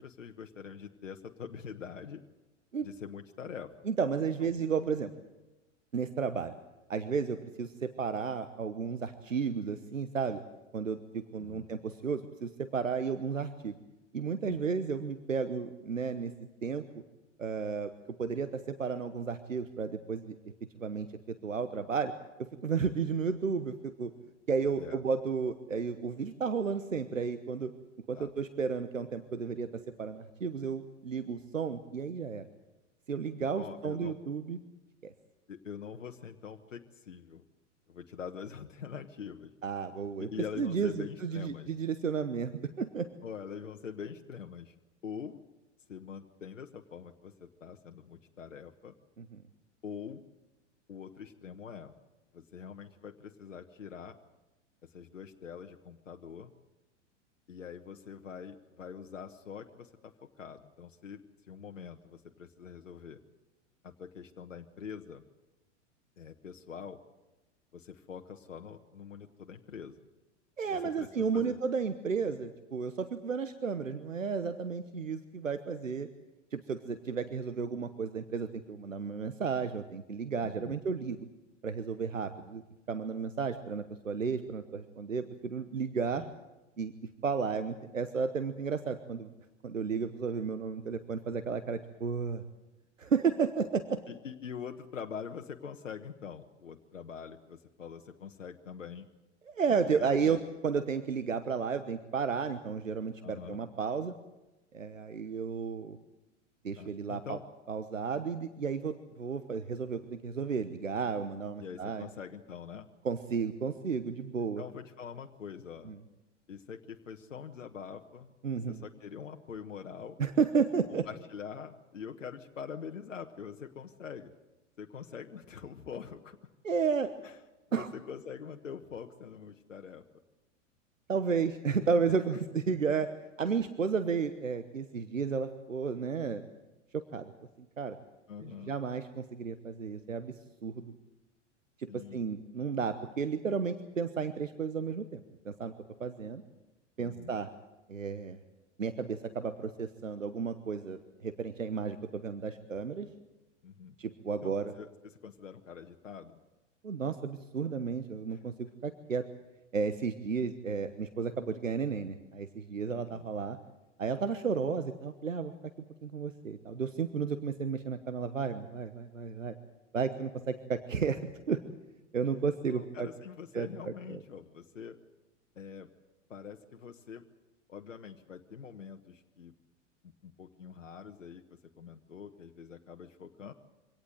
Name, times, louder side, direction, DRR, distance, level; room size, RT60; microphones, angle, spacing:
voice 1, 0.0-2.2 2.8-3.7 4.4-4.6 11.4-11.7 14.4-14.6 24.8-25.0 28.1-28.3 33.5-34.2 35.5-37.4 37.9-39.5 40.2-41.7 43.2-44.7 45.0-45.4 45.9-48.9 49.8-50.2 50.9-51.9 52.3-54.2 54.8-56.5 57.5-61.2 61.5-63.2 63.8-65.2 66.2-67.0 67.7-70.0 70.7-71.6 80.4-80.8 86.1-86.3 94.1-99.1 99.7-100.4 103.2-103.6 106.7-107.4 111.6-112.9 114.6-115.9 116.5-118.3 118.7-120.2 120.9-124.3 124.8-126.4 127.2-127.4 127.7-130.0 138.3-138.7 141.9-142.2 147.0-147.4 153.6-154.0 154.4-156.4 158.3-158.4 163.1-163.3 172.7-175.0 175.5-175.9 176.3-177.2 177.7-179.5 180.2-183.5, left 7 dB, 85° left, 5 dB, 1.3 m, -44 dB
voice 2, 3.9-5.1 5.9-6.6 6.9-10.4 10.7-13.8 14.1-16.3 16.6-17.0 17.4-17.9 18.2-20.3 20.8-22.1 22.4-24.1 24.5-27.7 28.1-29.7 30.0-32.4 33.1-34.6 35.0-35.1 39.6-40.3 40.6-42.5 42.8-43.1 49.2-49.4 70.6-76.1 76.5-81.2 81.6-82.6 82.9-86.2 86.8-86.9 87.2-89.3 89.6-92.4 93.0-94.0 99.5-104.1 104.7-106.0 106.6-107.4 107.7-112.1 113.0-114.6 115.8-116.0 118.4-118.8 120.2-121.1 126.6-127.1 127.7-127.9 131.1-133.1 133.4-136.4 136.9-137.3 137.6-138.0 138.4-140.3 140.6-140.9 141.8-145.7 146.0-146.4 147.0-147.5 147.9-148.4 148.8-153.1 154.0-154.7 156.8-159.3 159.7-163.6 164.0-165.5 166.0-169.6 169.9-171.2 171.5-171.6 172.1-173.1 173.5-173.7 174.1-174.2, right 5 dB, 90° right, 11 dB, 1.1 m, -33 dB
24.5 x 18.0 x 7.9 m, 1.1 s
hypercardioid pair, 100°, 37 cm